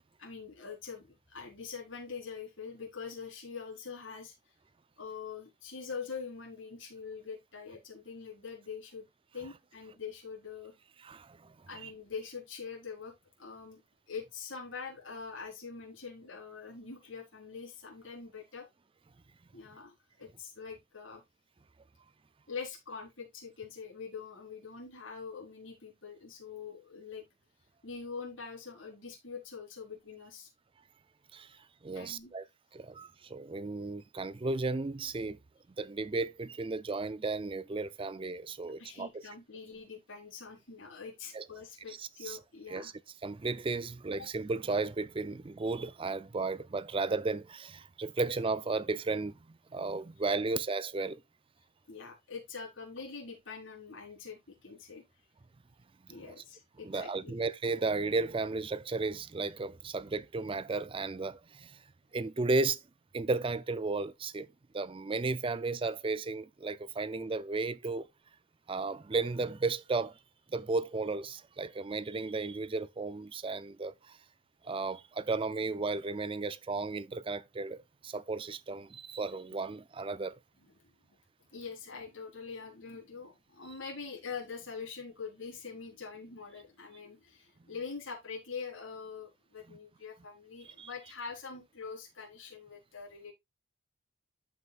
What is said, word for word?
I mean, uh, it's a, a disadvantage I feel, because uh, she also has, uh, she's also a human being. She will get tired, something like that. They should think, and they should. Uh, I mean, they should share their work. Um, it's somewhere, uh, as you mentioned, uh, nuclear family is sometimes better. Yeah, it's like. Uh, less conflicts, you can say. We don't we don't have many people, so like we won't have some uh, disputes also between us. Yes, And like uh, so. In conclusion, see the debate between the joint and nuclear family. So it's not a. it completely depends on uh, its Yes, perspective. it's Yeah. yes, it's completely s- like simple choice between good and bad, but rather than reflection of uh, different uh, values as well. Yeah, it's uh, completely depend on mindset, we can say. Yes, Yes, the exactly. ultimately the ideal family structure is like a subjective matter, and the, in today's interconnected world, see the many families are facing like finding the way to uh, blend the best of the both models, like uh, maintaining the individual homes and the uh, autonomy while remaining a strong interconnected support system for one another. Yes, I totally agree with you. Maybe uh, the solution could be semi-joint model. I mean, living separately uh, with nuclear family, but have some close connection with the relatives.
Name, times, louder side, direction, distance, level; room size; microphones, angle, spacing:
voice 1, 0.2-4.3 5.0-9.1 9.3-10.7 11.7-13.8 14.1-18.7 19.5-19.9 20.2-21.2 22.5-27.2 27.8-30.5 31.9-32.3 38.8-42.9 44.2-44.3 50.4-50.6 51.9-55.0 56.1-57.3 80.8-80.9 81.5-93.3, left 5 dB, 60° left, 4.3 m, -44 dB
voice 2, 11.0-11.9 31.3-32.5 32.7-35.4 35.8-39.2 41.3-41.5 41.9-42.4 42.7-42.9 43.2-51.2 56.3-56.4 56.8-61.8 62.1-62.8 63.1-68.1 68.7-70.2 70.5-74.2 74.6-80.4 89.7-89.8 90.6-90.9, right 3 dB, 25° right, 0.4 m, -34 dB
13.5 x 5.8 x 2.4 m
head